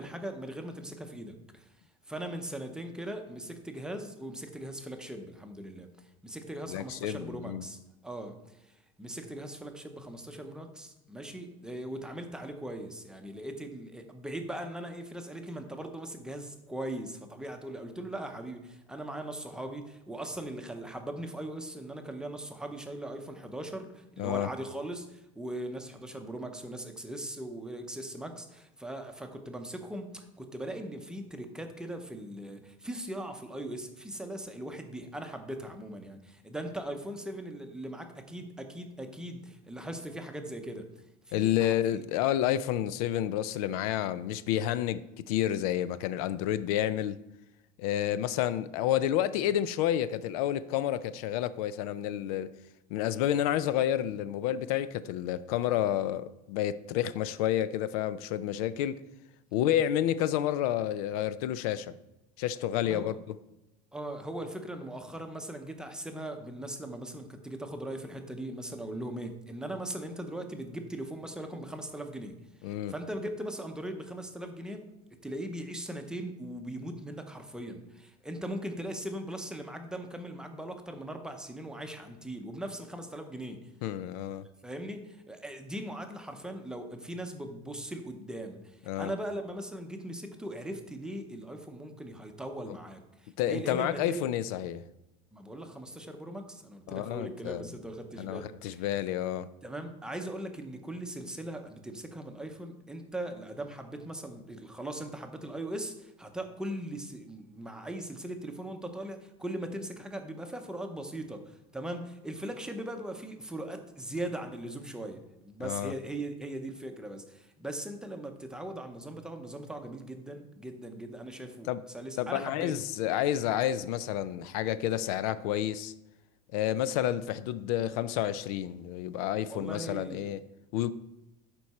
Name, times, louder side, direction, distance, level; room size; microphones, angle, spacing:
voice 1, 0.0-1.7 2.1-40.9 41.3-41.7 59.6-59.8 62.7-63.2 63.9-72.4 72.6-74.9 75.2-83.7 84.6-94.3 95.3-98.8 99.6-122.7 129.4-130.3, right 1 dB, 5° right, 0.7 m, -40 dB
voice 2, 6.7-7.6 24.2-24.5 41.3-47.2 47.8-52.5 52.9-59.0 59.5-62.0 62.4-63.4 72.6-72.9 83.8-84.5 88.9-89.1 92.7-92.8 93.4-94.8 96.9-97.7 98.2-99.5 115.6-115.9 121.7-121.8 122.2-125.9 126.5-130.4 130.7-130.9, left 11 dB, 90° left, 0.5 m, -30 dB
11.5 x 4.6 x 4.2 m
cardioid pair, 160°, 18 cm